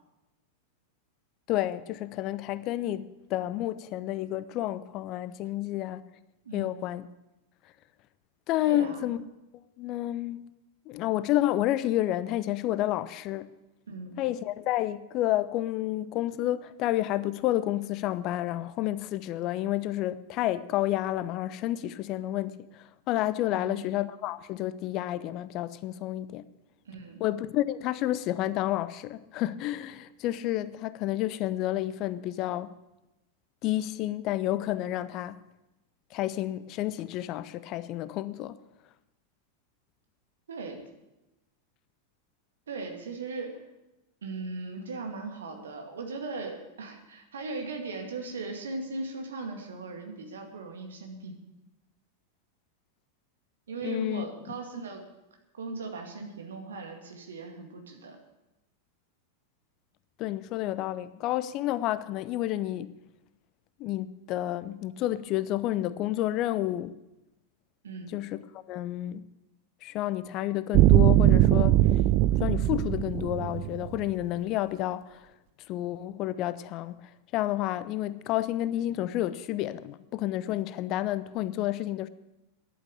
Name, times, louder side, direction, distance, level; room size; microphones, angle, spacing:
voice 1, 1.5-6.0 6.5-7.0 8.5-9.3 9.8-10.4 10.9-13.5 14.2-26.5 27.2-32.7 33.6-35.3 36.1-38.6 53.8-54.2 60.2-62.9 63.8-67.0 68.1-69.2 69.8-71.8 72.4-75.2 75.7-82.1, left 14 dB, 40° left, 0.5 m, -30 dB
voice 2, 6.4-6.8 8.6-9.1 13.9-14.2 23.5-23.9 26.9-27.2 40.5-40.8 42.7-43.5 44.2-51.4 53.7-55.0 55.5-58.2 67.8-68.1, right 3 dB, 65° right, 2.2 m, -38 dB
back to the tasting room, 70.7-74.0, right 14 dB, 40° right, 0.4 m, -21 dB
11.0 x 8.6 x 8.5 m
figure-of-eight pair, 90°, 0 cm